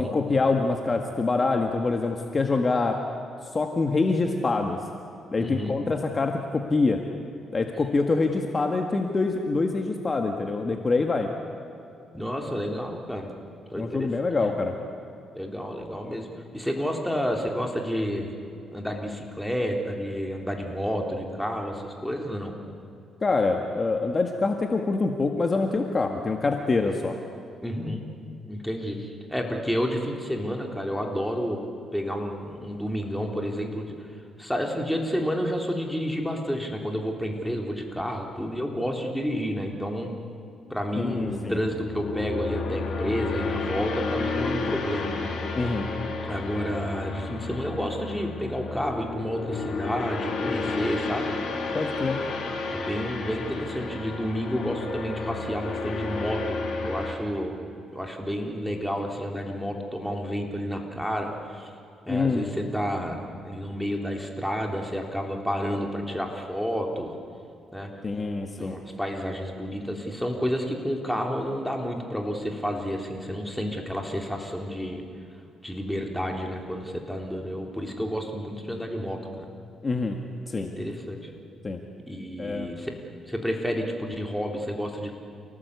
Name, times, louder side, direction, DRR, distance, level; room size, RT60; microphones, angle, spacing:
voice 1, 0.0-3.0 3.5-4.8 5.3-7.0 7.5-11.3 13.7-14.8 23.2-27.1 41.0-41.6 45.5-45.8 51.7-52.2 62.1-62.5 68.0-68.8 79.8-80.2 80.5-80.7 81.6-81.8 82.4-82.7, left 3 dB, 30° left, 3 dB, 1.8 m, -25 dB
voice 2, 5.4-5.7 12.1-13.3 13.7-14.4 15.3-18.3 18.7-22.5 27.6-28.0 28.5-31.6 31.9-33.9 34.4-40.2 40.7-45.3 45.6-45.7 46.3-51.4 52.7-56.6 56.8-57.6 57.9-61.7 62.1-67.1 67.7-67.9 68.6-75.0 75.6-79.5 80.5-81.3 82.1-83.0 83.3-85.1, equal, ahead, 1 dB, 3.7 m, -30 dB
sound 1, 41.1-57.1, left 3 dB, 70° left, 4.0 m, -32 dB
28.5 x 18.5 x 8.4 m, 2.6 s
cardioid pair, 90°, 0 cm